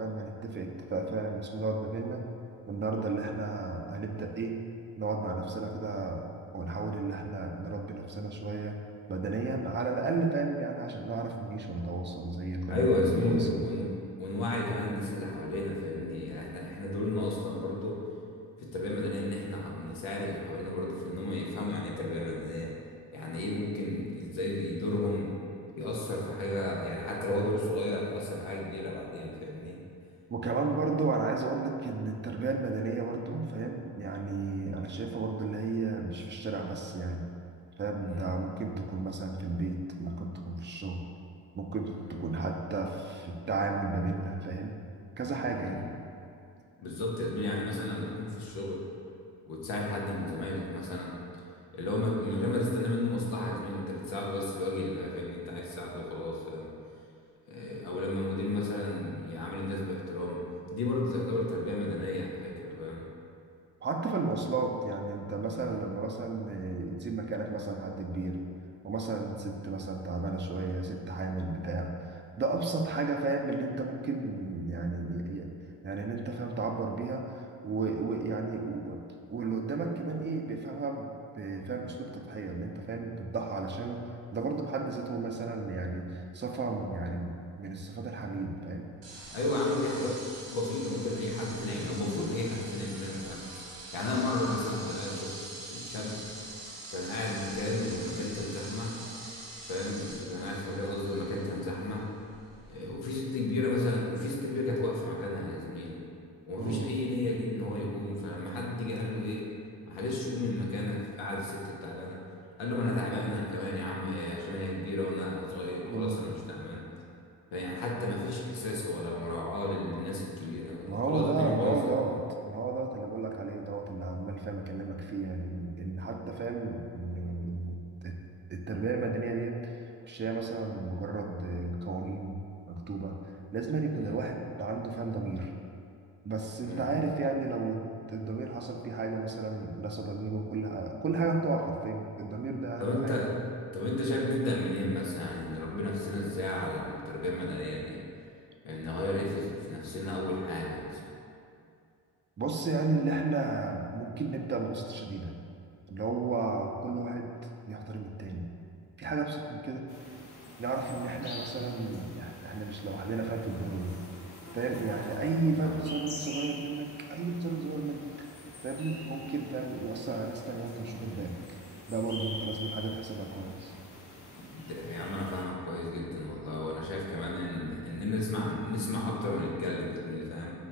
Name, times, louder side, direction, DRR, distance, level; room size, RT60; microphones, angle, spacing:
voice 1, 0.0-2.2 2.7-4.6 5.0-6.3 6.5-8.8 9.1-13.6 30.3-37.3 37.8-41.0 41.5-44.8 45.2-45.9 63.8-68.4 68.8-75.5 75.8-79.0 79.3-84.0 84.3-88.9 106.6-106.9 115.8-116.3 120.9-122.1 122.4-128.2 128.5-132.4 132.7-133.2 133.5-135.5 136.2-143.3 152.4-155.4 155.9-157.3 157.7-158.5 159.0-159.9 160.6-164.0 164.5-168.3 168.6-171.6 171.9-173.7, right 3 dB, 25° right, 3 dB, 0.4 m, -33 dB
voice 2, 12.7-13.9 14.2-18.0 18.6-22.7 23.1-25.3 25.8-29.8 38.0-38.3 41.9-42.2 45.4-45.8 46.8-48.8 49.5-51.1 51.7-56.7 57.5-60.4 60.7-63.1 65.4-65.8 89.3-90.1 90.5-93.6 93.9-95.3 95.7-96.2 96.9-98.9 99.7-102.0 102.7-106.0 106.5-109.4 109.9-112.2 112.6-116.8 117.5-121.9 133.9-134.2 136.6-137.0 142.8-143.3 143.7-148.0 148.6-151.0 165.3-165.8 174.5-180.5, left 1 dB, 85° left, -2 dB, 0.8 m, -33 dB
sound 1, 89.0-102.9, right 2 dB, 70° right, 1.0 m, -45 dB
sound 2, 159.9-175.4, left 1 dB, 40° left, 0.9 m, -46 dB
3.8 x 2.2 x 4.4 m, 2.5 s
supercardioid pair, 55°, 45 cm